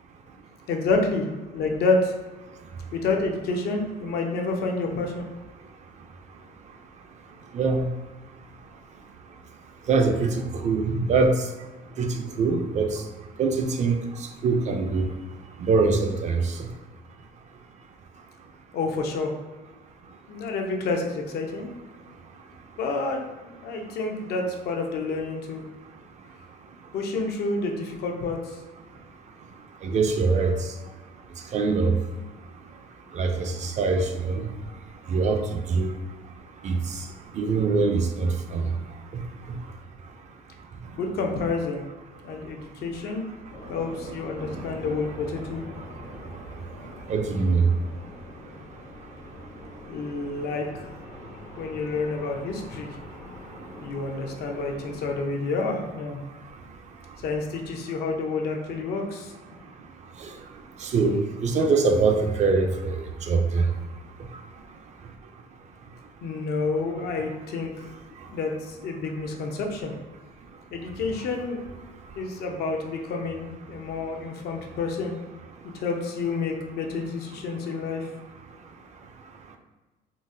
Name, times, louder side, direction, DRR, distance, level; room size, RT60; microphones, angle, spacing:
voice 1, 0.7-1.3 1.5-2.1 2.9-5.3 18.7-19.3 20.3-21.7 22.8-25.6 26.9-28.4 40.9-41.8 42.2-43.2 43.7-45.6 49.9-50.7 51.6-52.9 53.8-56.2 57.2-59.3 66.2-67.8 68.3-69.9 70.7-71.7 72.2-75.2 75.6-78.1, left 3 dB, 70° left, 2 dB, 0.5 m, -29 dB
voice 2, 9.9-10.3 10.6-11.3 12.0-12.1 12.4-12.9 13.4-14.0 14.4-15.0 15.6-16.4 29.8-30.5 31.5-31.9 33.2-34.0 34.3-34.4 35.1-35.4 35.7-35.9 36.6-36.7 37.4-38.6 47.1-47.6 60.9-61.2 61.4-62.9 63.3-63.6, right 4 dB, 45° right, 5 dB, 0.4 m, -22 dB
Zombie Breakout Soundscape, 43.5-55.2, left 1 dB, 85° left, 1.1 m, -43 dB
3.8 x 2.0 x 2.6 m, 1.2 s
cardioid pair, 110°, 17 cm